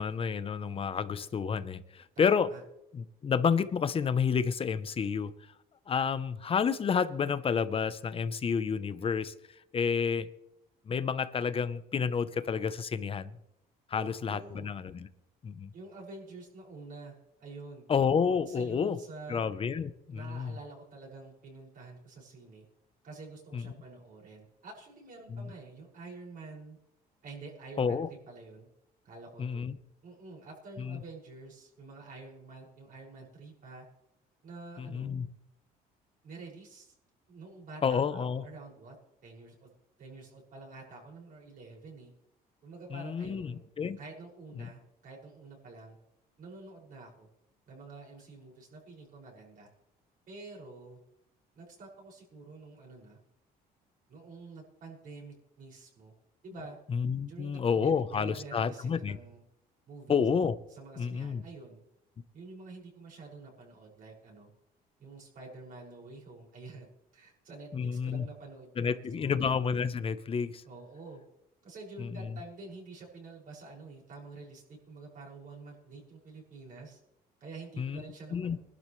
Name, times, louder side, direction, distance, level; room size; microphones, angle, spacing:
voice 1, 0.0-2.5 2.9-5.3 5.9-9.3 9.7-10.3 10.9-13.3 13.9-15.1 15.4-15.7 17.9-19.0 19.3-20.5 23.5-23.6 25.3-25.5 27.8-28.1 29.4-29.8 30.8-31.0 34.8-35.3 37.8-38.4 42.9-44.0 44.6-44.7 56.9-59.2 60.1-60.6 61.0-61.4 67.7-68.2 68.8-70.6 72.0-72.1 77.8-78.0 78.3-78.6, left 6 dB, 35° left, 0.8 m, -30 dB
voice 2, 2.1-2.6 13.9-14.7 15.7-17.1 17.4-17.9 18.5-19.4 20.1-22.6 23.0-26.8 27.2-28.0 28.3-28.7 29.0-29.6 30.0-33.9 34.4-35.1 36.2-36.9 37.3-38.9 39.2-39.7 40.0-42.1 42.6-43.6 44.0-46.0 46.4-47.3 47.7-49.7 50.3-51.0 51.5-53.2 54.1-56.1 56.4-56.8 57.3-59.4 59.9-60.2 60.7-61.8 62.3-64.5 65.0-69.4 70.6-71.2 71.6-77.0 77.4-78.5, right 3 dB, 55° right, 6.3 m, -48 dB
23.0 x 12.0 x 3.3 m
cardioid pair, 110°, 17 cm